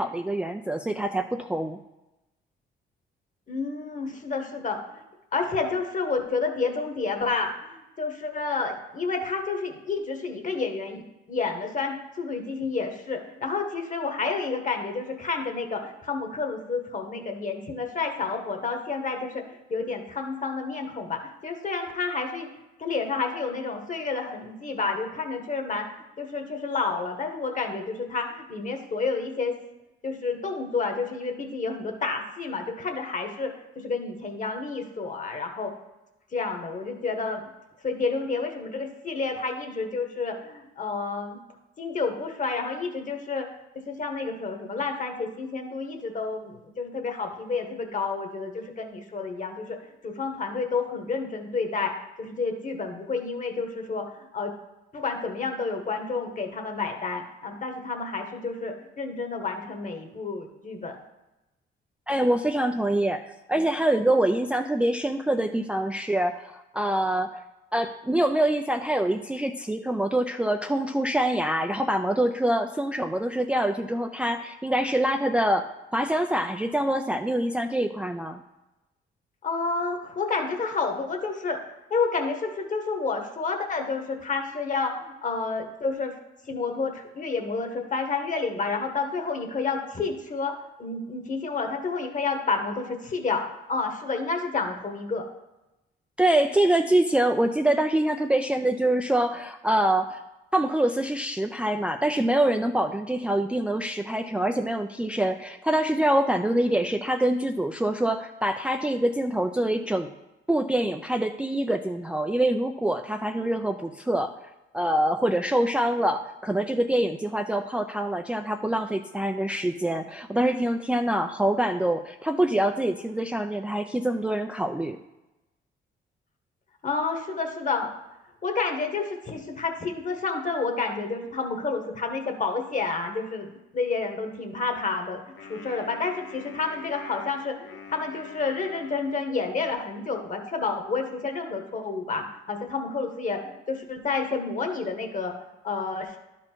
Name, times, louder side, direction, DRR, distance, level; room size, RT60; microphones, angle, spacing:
voice 1, 0.0-1.8 62.1-63.2 63.5-67.4 67.7-78.4 96.2-100.2 100.5-110.1 110.5-114.3 114.7-125.0, right 1 dB, 5° right, 4 dB, 0.4 m, -25 dB
voice 2, 3.5-5.0 5.3-11.0 11.3-22.5 22.8-29.5 30.0-35.7 36.3-37.4 37.8-41.4 41.8-43.5 43.9-49.8 50.0-51.9 52.2-54.5 54.9-61.0 79.4-81.6 81.9-86.1 86.5-90.5 90.8-93.4 93.7-95.2 126.8-127.9 128.4-145.3 145.6-146.1, left 4 dB, 40° left, 4 dB, 1.4 m, -30 dB
Wind instrument woodwind instrument, 135.3-139.8, left 6 dB, 70° left, 1.1 m, -45 dB
11.5 x 4.4 x 4.5 m, 0.99 s
cardioid pair, 90°, 20 cm